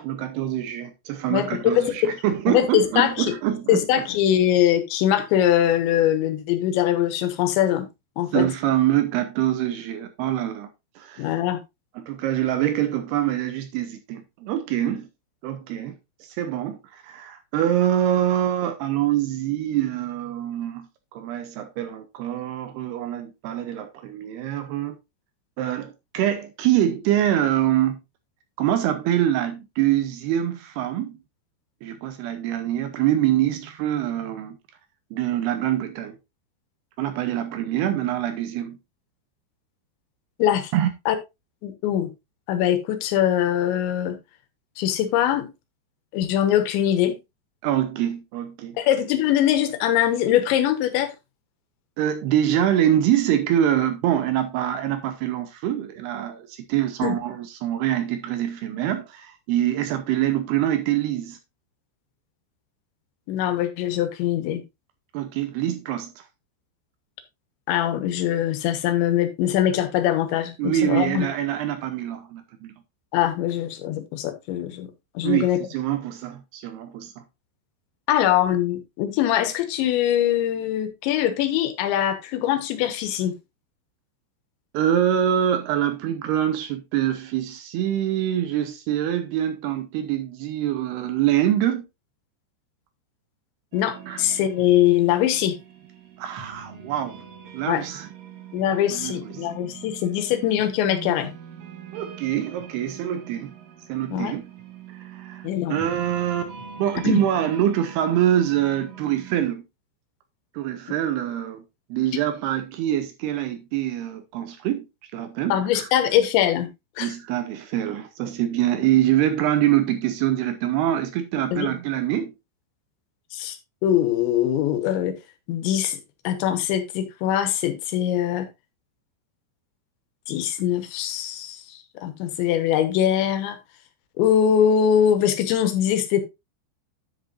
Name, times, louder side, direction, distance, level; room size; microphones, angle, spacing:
voice 1, 0.0-4.0 8.3-10.7 11.0-11.4 12.0-15.1 15.4-15.9 16.2-20.9 21.1-25.0 25.6-28.0 28.6-31.2 31.8-34.6 35.1-36.2 37.0-38.8 40.7-40.9 47.6-48.8 52.0-61.4 65.1-66.2 70.6-72.7 75.2-77.2 84.7-91.9 94.1-94.2 96.2-97.2 97.5-98.1 98.9-99.5 101.9-103.5 103.9-104.4 105.1-106.5 106.8-109.7 110.5-111.6 111.9-114.9 115.1-115.9 117.0-122.3, right 11 dB, 80° right, 2.6 m, -25 dB
voice 2, 1.3-2.0 2.5-3.3 3.7-7.9 8.2-8.5 11.2-11.6 40.4-40.7 41.1-41.2 41.6-42.1 42.5-44.2 44.8-45.5 46.1-47.2 48.8-51.1 57.0-57.2 63.3-64.6 67.7-71.3 73.1-74.9 75.2-75.6 78.1-83.3 93.7-95.6 97.7-97.8 98.5-101.3 104.1-104.3 105.4-105.9 107.0-107.2 115.5-116.7 117.0-117.1 121.5-121.7 123.3-123.6 123.8-125.1 125.5-126.0 126.3-128.5 130.3-133.6 134.2-136.2, left 10 dB, 90° left, 3.4 m, -22 dB
sound 1, 93.7-109.5, right 7 dB, 65° right, 1.6 m, -43 dB
10.0 x 7.7 x 2.5 m
omnidirectional pair, 5.1 m